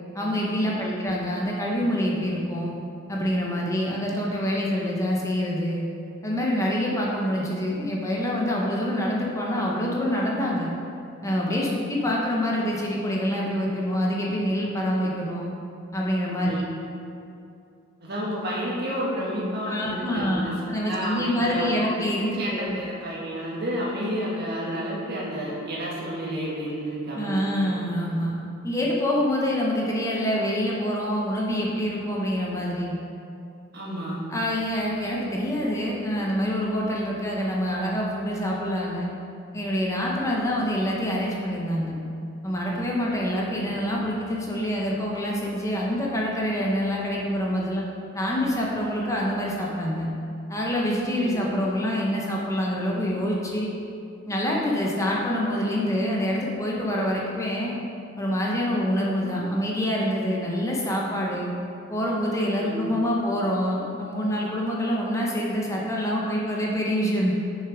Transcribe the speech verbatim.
அவங்க எப்படிலாம் படிக்கிறாங்க? அந்த கல்வி முறை எப்படி இருக்கும்? அப்படிங்கிற மாதிரி, அந்த தோட்ட வேலைகள் எல்லாம் செய்றது. அது மாரி நெறைய பார்க்க முடிஞ்சுது. என் பையன்லாம் வந்து அவ்வளோ தூரம் நடந்திருப்பான்னா, அவ்வளோ தூரம் நடந்தாங்க. அ அப்படியே சுத்தி பார்க்குற மாரி இருந்துச்சு. செடி கொடிகள்லாம் எப்படி வைக்கணும்? அதுக்கு எப்படி நெல் பராமரிக்கணும்? அப்படிங்கிற மாரி. அதான் உங்க பையனுக்கே ஒரு பிரமிப்பா ஆமா. இருந்திருக்கு. அந்த நம்ம பசங்க சொன்ன மாதிரி அமைதியா எனக்கு இருக்கு. கேட்டப்ப இருக்காய்ங்க வந்து அமைதியா அந்த அளவுக்கு அந்த இட சூழ்நிலை எப்படி இருந்திருக்கு ஆ அப்படின்னு சொல்லிட்டு. ஆமா. இங்கேருந்து போகும்போது நமக்கு தெரியாதுல்ல, வெளியில போறோம், உணவு எப்படி இருக்கும்? அப்படிங்கிற மாதிரி. ஆமா. ஆ எ எனக்கு தெரியாது. அ அந்த மாரி ஒரு ஹோட்டல் இருக்கு. அத நம்ம அழகா ஃபுட்டு சாப்பிடலான்னு. என்னுடைய நாத்தனார் தான் வந்து எல்லாத்தையும் அரேஞ்ச் பண்ணியிருந்தாங்க. நான் மறக்கவே மாட்டேன். எல்லாருக்கும் என்னென்னலாம் பிடிக்குதுன்னு சொல்லி, அங்க இருக்கவங்கலாம் செஞ்சு, அந்த கடற்கரையில என்னெல்லாம் கிடைக்கும் போற மாதிரிலாம் நான்வெஜ் சாப்பிடுறவங்களுக்கு அந்த மாரி சாப்பிட்டாங்க. நாங்கலாம் வெஜிடேரியன் சாப்பிடுறவங்கலாம் என்ன சாப்பிடலாங்கிற அளவுக்கு யோசிச்சு, நல்லா இருந்தது. ஸ்டார்ட் பண்ணும்போதுலேருந்து அந்த இடத்துக்கு போயிட்டு வர வரைக்குமே, ஒரு மாதிரியான ஒரு உணர்வு தான். அமைதியா இருந்தது. நல்ல சாப்பாடு. போறம்போது எல்லாரும் குடும்பமா போறோம். மூணு, நாலு குடும்பங்கள்லாம் ஒண்ணா சேர்ந்து சத்தம் இல்லாம போயிட்டு வரதே பெரிய விஷயம்.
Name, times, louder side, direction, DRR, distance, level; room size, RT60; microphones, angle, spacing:
voice 1, 0.1-2.7 3.1-5.8 6.2-10.7 11.2-15.5 15.9-16.5 19.7-22.8 27.1-28.4 28.6-33.0 34.3-39.1 39.5-41.9 42.4-47.8 48.1-50.1 50.5-53.7 54.3-57.7 58.2-61.5 61.9-67.3, equal, 15° left, -3 dB, 0.9 m, -26 dB
voice 2, 16.4-16.8 18.0-20.5 20.8-21.9 22.4-27.5 33.7-34.3 43.6-43.8 51.1-51.5 62.6-62.9, equal, 50° right, -5 dB, 1.5 m, -31 dB
6.5 x 6.2 x 4.9 m, 2.6 s
head